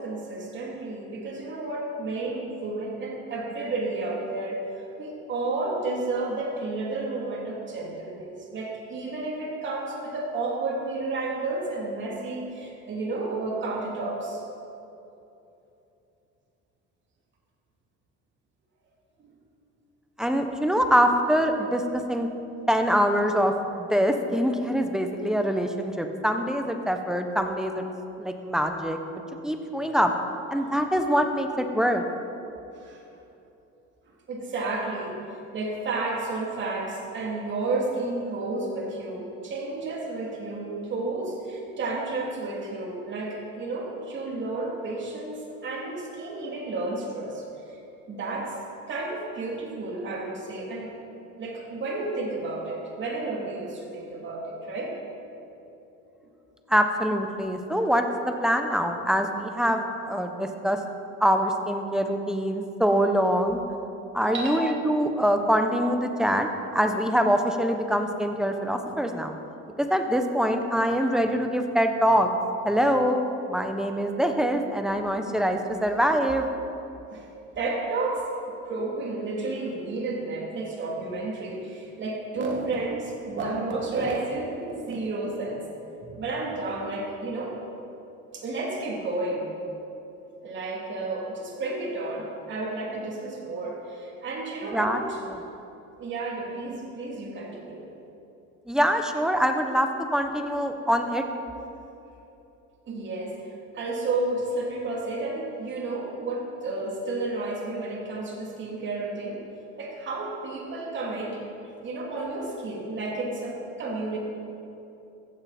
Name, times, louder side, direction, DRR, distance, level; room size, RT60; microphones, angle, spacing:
voice 1, 0.0-4.6 5.0-14.4 19.2-19.3 32.8-33.0 34.3-35.2 35.5-47.4 48.1-48.6 48.9-50.9 51.4-54.9 64.3-64.7 77.1-77.3 77.6-85.6 86.0-87.6 88.3-89.5 90.4-95.2 96.0-97.8 102.9-103.4 103.7-109.4 109.8-111.4 111.8-114.2, right 2 dB, 40° right, -2 dB, 3.0 m, -31 dB
voice 2, 20.2-21.8 22.1-22.3 22.7-27.8 28.2-29.0 29.4-30.1 30.5-32.0 56.7-60.8 61.2-63.6 64.1-69.4 69.8-72.3 72.6-76.5 94.7-95.0 95.3-95.4 98.7-101.2, equal, ahead, 5 dB, 0.9 m, -24 dB
15.0 x 14.5 x 4.3 m, 2.9 s
cardioid pair, 145°, 29 cm